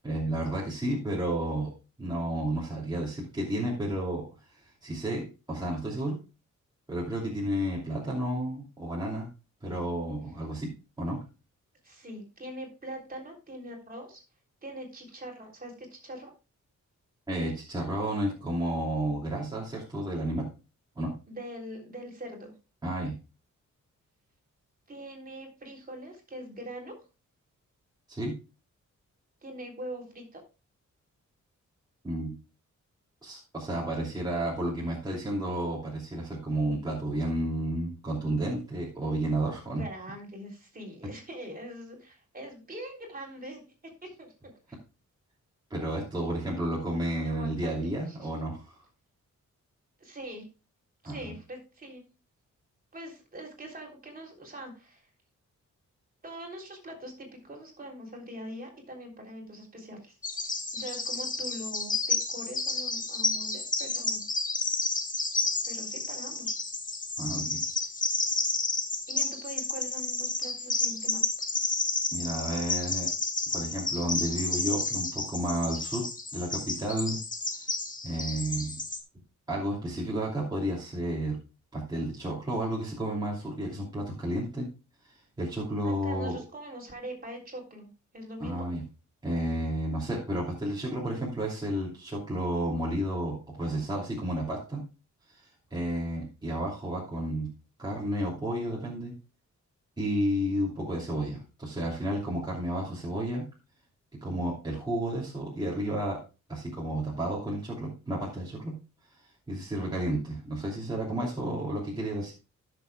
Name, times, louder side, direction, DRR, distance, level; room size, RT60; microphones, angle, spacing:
voice 1, 0.0-1.7 2.0-4.2 4.8-6.2 6.9-9.3 9.6-10.7 11.0-11.2 17.3-20.5 21.0-21.1 22.8-23.1 28.1-28.3 32.0-32.3 33.2-39.8 45.7-48.8 51.0-51.3 67.2-67.6 72.1-73.1 73.5-77.2 78.0-78.7 79.5-81.4 81.7-84.7 85.0-86.4 88.4-88.8 89.2-94.8 95.3-97.5 97.8-99.1 100.0-103.5 104.1-106.2 106.5-108.8 109.5-112.3, right 1 dB, 15° right, -5 dB, 2.8 m, -31 dB
voice 2, 11.8-14.2 14.6-16.3 21.3-22.5 24.9-27.0 29.4-30.4 34.0-34.1 39.7-44.5 46.4-46.6 47.2-48.3 50.0-50.5 51.0-52.0 52.9-55.0 56.2-64.3 65.6-66.6 69.1-71.6 85.8-88.7, right 1 dB, 30° right, 0 dB, 3.5 m, -43 dB
Bird vocalization bird call bird song, 60.2-79.0, left 3 dB, 25° left, 1.5 m, -31 dB
16.5 x 7.0 x 2.3 m, 0.30 s
wide cardioid pair, 145°, 30 cm